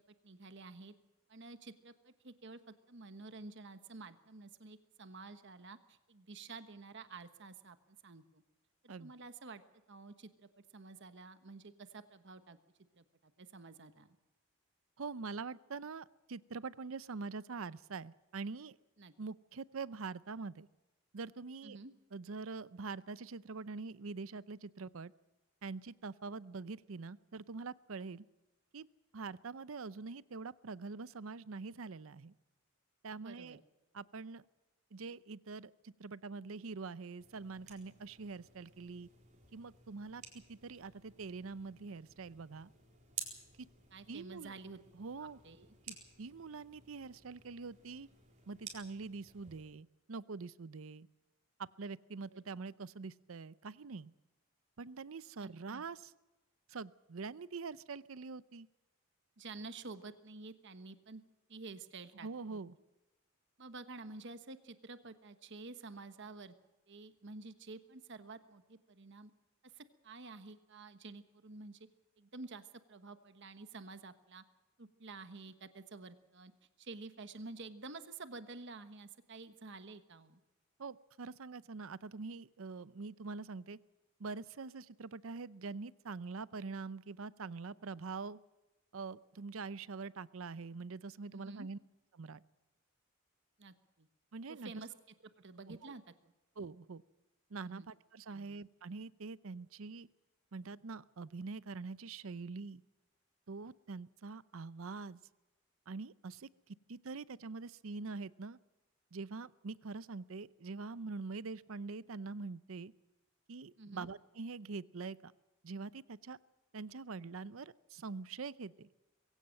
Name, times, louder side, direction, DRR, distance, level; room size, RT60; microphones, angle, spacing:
voice 1, 0.2-0.9 1.3-8.4 8.8-9.6 9.9-12.6 13.0-14.2 19.0-19.1 21.6-21.9 33.2-33.6 43.9-44.8 45.2-45.7 52.3-52.4 55.4-55.8 59.4-61.2 61.5-62.6 63.6-66.5 66.9-69.3 69.7-71.9 72.2-74.4 74.8-76.5 76.8-80.4 91.3-91.7 93.6-94.1 94.5-94.9 95.4-96.1 97.6-97.9 98.3-98.6 113.8-114.1, right 3 dB, 60° right, 11 dB, 1.2 m, -50 dB
voice 2, 15.0-18.8 19.2-20.7 21.1-21.8 22.1-25.1 25.6-28.3 28.7-28.9 29.1-32.3 33.0-33.6 33.9-34.4 34.9-39.1 39.5-40.2 40.5-42.7 43.6-43.7 44.1-44.5 44.9-45.4 45.9-48.1 48.5-51.1 51.6-54.1 54.8-56.1 56.7-58.7 62.2-62.8 80.8-83.8 84.2-88.4 88.9-91.8 92.1-92.4 94.3-94.8 95.7-95.9 96.6-97.0 97.5-100.1 100.5-102.8 103.5-105.2 105.9-106.5 106.9-108.6 109.1-112.9 113.5-115.3 115.6-116.4 116.7-118.9, right 4 dB, 75° right, 18 dB, 0.6 m, -44 dB
sound 1, 37.2-49.6, right 6 dB, 40° right, 4.2 m, -53 dB
22.0 x 16.5 x 7.7 m, 1.1 s
head